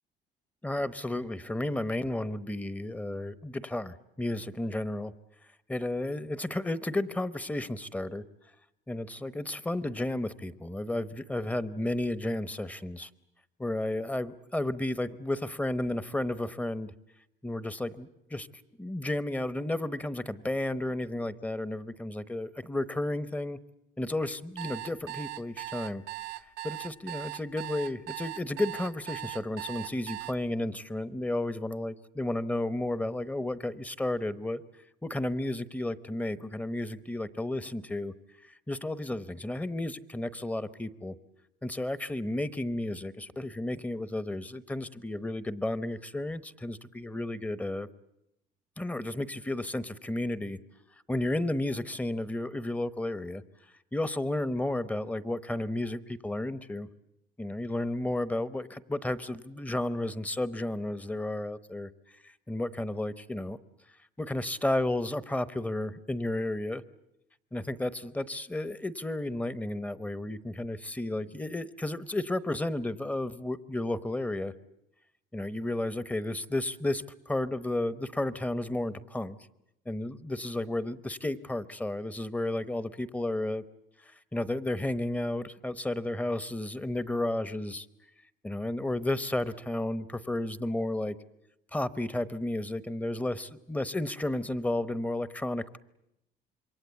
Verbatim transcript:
Oh, absolutely. For me, my main one would be, uh, guitar, music in general. It, uh, it's a co it's a good conversation starter, and it's like it's fun to jam with people. I've I've j I've had many a jam sessions where I I I would be, like, with a friend and then a friend of a friend, and we're just, like, just jamming out, and it never becomes like a band or anything like that, or never becomes like a like a recurring thing, and it's always, you know, different people each time. But it's just, you know, it's a good way it's a it's a good conversation starter when someone sees you playing an instrument, and they always wanna, like they wanna know more about, like, "Oh, what got you started? What what kind of music do you like to make? What kind of music do you like to listen to?" Just all these other things, and I think music connects a lot of people, and so actually making music, especially if you're making it with others, it tends to be a really good bonding experience. It tends to be a really good, uh I don't know, it just makes you feel the sense of community. When you're in the music scene of your of your local area, you also learn more about, like, what kind of music people are into. You know, you learn more about what k what types of genres and subgenres there are out there, and what kind of, like, you know, what kind of styles are popular in your area. And I think that's that's i it's very enlightening in that way where you can kinda see, like, it it 'cause it's it's representative of w your local area. You know, you realize, okay, this this this p part of the this part of town is more into punk, and this is, like, where the the skate parks are. This is where, like, all the people are, uh, you know, they're they're hanging out outside of their houses, in their garages, you know, and or this side of town prefers the more, like, poppy type of music, and there's less less instruments involved and more electronic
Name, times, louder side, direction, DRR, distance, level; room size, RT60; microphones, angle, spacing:
voice 1, 0.6-5.1 5.7-8.2 8.9-13.1 13.6-16.9 17.4-18.5 18.8-23.6 24.0-26.0 26.6-34.6 35.0-38.1 38.7-41.1 41.6-47.9 48.8-50.6 51.1-53.4 53.9-56.9 57.4-61.9 62.5-63.6 64.2-66.8 67.5-74.5 75.3-79.4 79.9-83.6 84.3-87.9 88.4-91.2 91.7-95.8, left 1 dB, 10° left, 15 dB, 0.9 m, -32 dB
sound 1, 24.6-30.3, right 17 dB, 90° right, 1.0 m, -39 dB
26.5 x 22.5 x 8.2 m, 0.83 s
cardioid pair, 110°, 17 cm